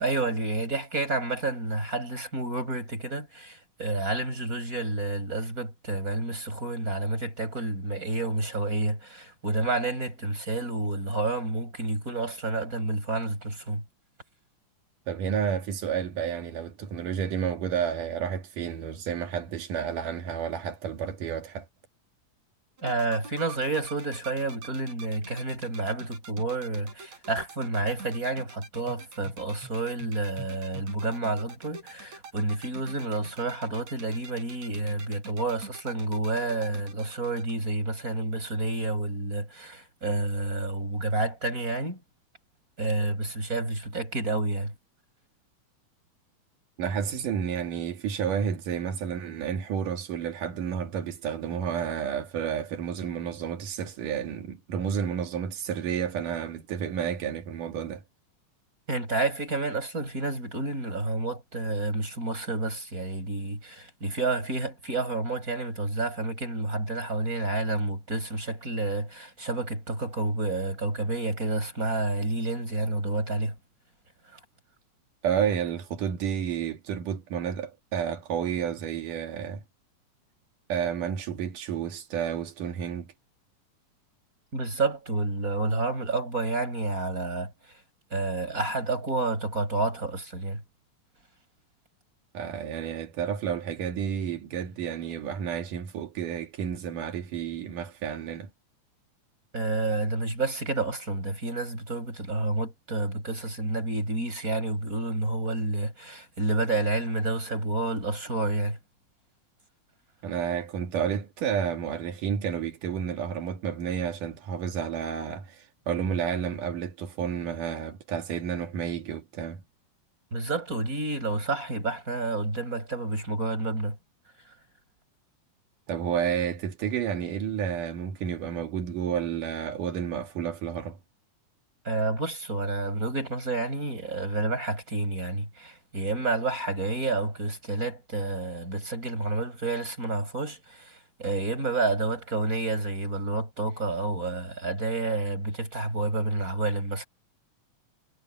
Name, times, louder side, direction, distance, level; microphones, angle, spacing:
voice 1, 0.0-13.8 22.8-42.0 42.8-44.7 58.9-73.6 74.3-74.4 84.5-87.8 88.1-90.6 99.5-108.8 120.3-124.0 131.8-147.1, right 2 dB, 25° right, 8.4 m, -29 dB
voice 2, 15.1-21.7 46.8-58.0 75.2-79.6 80.7-83.1 92.3-98.5 110.2-119.6 125.9-131.0, right 8 dB, 85° right, 3.4 m, -31 dB
sound 1, 22.8-37.6, right 4 dB, 60° right, 5.6 m, -45 dB
omnidirectional pair, 3.6 m